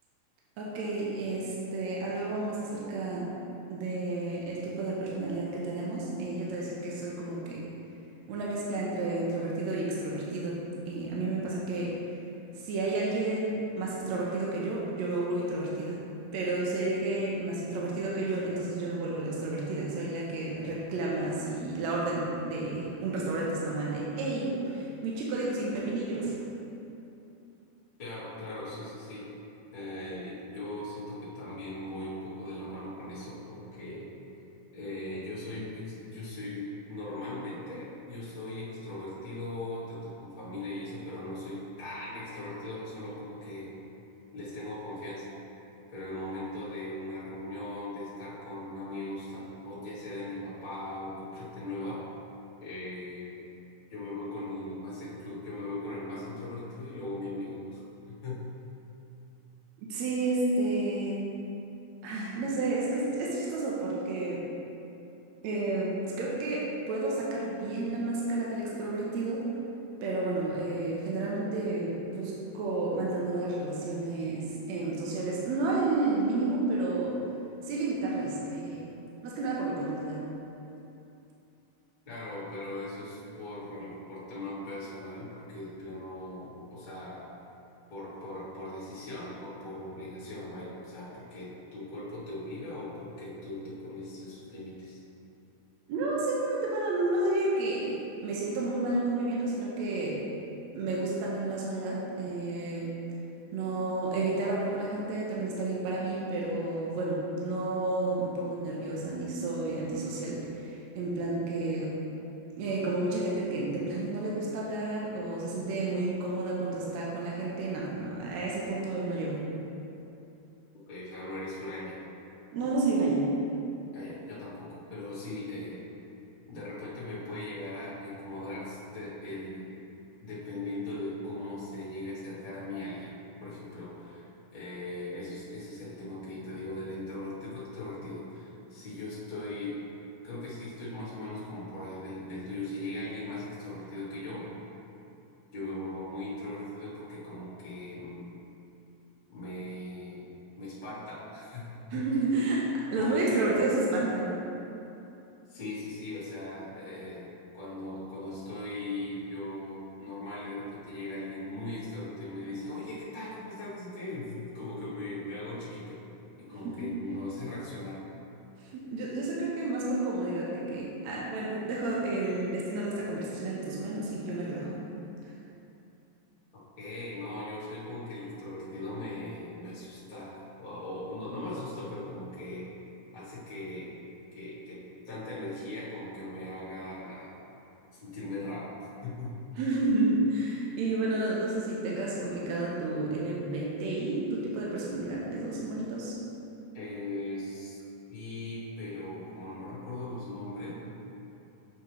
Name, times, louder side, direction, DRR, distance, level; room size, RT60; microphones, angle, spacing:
voice 1, 0.6-3.3 3.7-7.7 8.3-11.9 12.6-16.0 16.3-26.4 59.8-61.3 62.0-64.4 65.4-69.5 70.0-77.1 77.7-78.9 79.2-80.2 95.9-100.2 100.8-102.9 103.5-111.9 112.6-119.4 122.5-123.3 151.9-154.4 166.6-166.8 168.6-174.8 189.6-196.2, right 2 dB, 70° right, -4 dB, 1.9 m, -31 dB
voice 2, 28.0-29.3 29.7-34.1 34.7-43.7 44.3-45.3 45.9-52.0 52.6-53.4 53.9-57.8 58.2-58.4 82.0-87.3 87.9-95.0 120.9-122.0 123.9-125.8 126.5-129.7 130.2-133.1 133.4-139.8 140.2-144.5 145.5-148.3 149.3-150.2 150.6-151.6 151.9-152.0 152.9-153.7 155.5-166.0 166.4-168.0 176.8-182.7 183.1-183.9 184.3-187.3 187.9-188.7 189.0-189.3 196.7-197.8 198.1-200.7, left 1 dB, 35° left, -9 dB, 0.8 m, -39 dB
7.5 x 5.7 x 3.1 m, 2.8 s
omnidirectional pair, 3.6 m